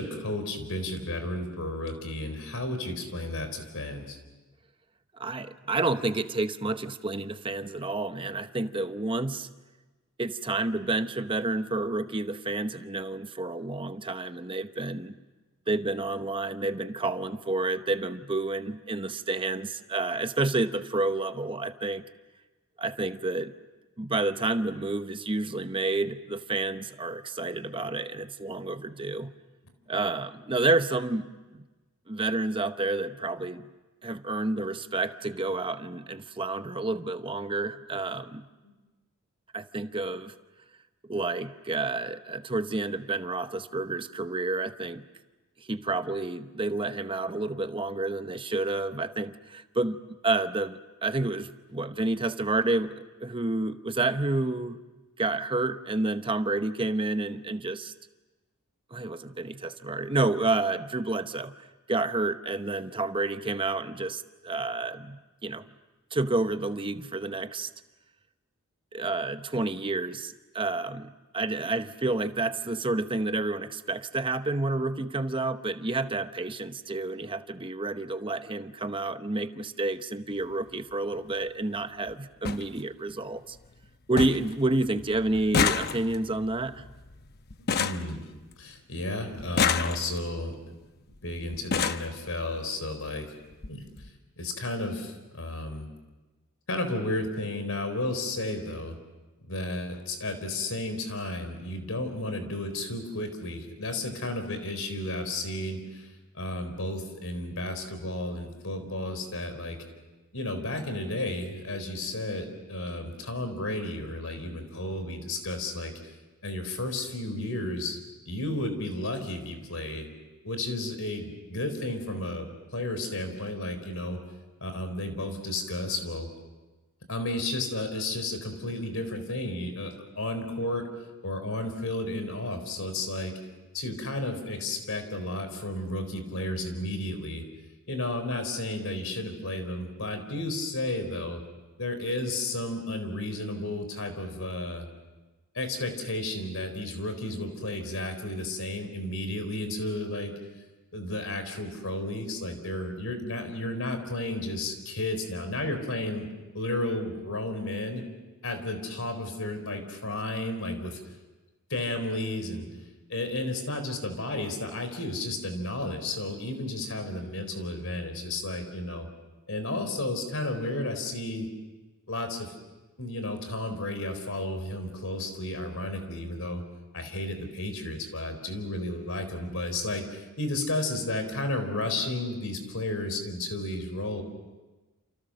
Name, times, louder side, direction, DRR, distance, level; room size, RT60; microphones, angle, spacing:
voice 1, 0.0-4.2 87.7-88.2 88.6-90.6 91.2-93.3 93.7-93.8 94.4-95.9 96.7-99.0 99.5-106.1 106.3-109.8 110.3-115.9 116.4-118.0 118.3-120.1 120.4-122.5 122.7-124.2 124.6-126.3 127.1-130.9 131.2-133.3 133.7-137.4 137.9-141.4 141.8-144.8 145.5-150.3 150.9-156.3 156.5-158.0 158.4-161.0 161.7-162.7 163.1-169.1 169.5-171.5 172.1-172.5 173.0-176.6 176.9-184.2, left 2 dB, 70° left, 8 dB, 4.3 m, -32 dB
voice 2, 5.2-9.5 10.2-15.1 15.7-22.0 22.8-23.5 24.0-29.3 29.9-31.6 32.1-33.7 34.0-38.5 39.5-40.3 41.0-45.0 45.7-54.8 55.2-57.9 58.9-61.5 61.9-65.7 66.1-67.7 68.9-83.6 84.1-86.8, right 2 dB, 25° right, 10 dB, 0.8 m, -29 dB
sound 1, 80.3-80.5 81.7-81.8 82.1-82.2 82.4-82.6 83.1-83.6 83.8-83.9 84.2-84.5 84.8-88.8 89.4-90.4 91.2-91.3 91.5-92.1 93.1-93.2 93.5-93.7 94.0-94.1, left 5 dB, 45° left, 0.9 m, -29 dB
29.0 x 28.5 x 6.5 m, 1.2 s
head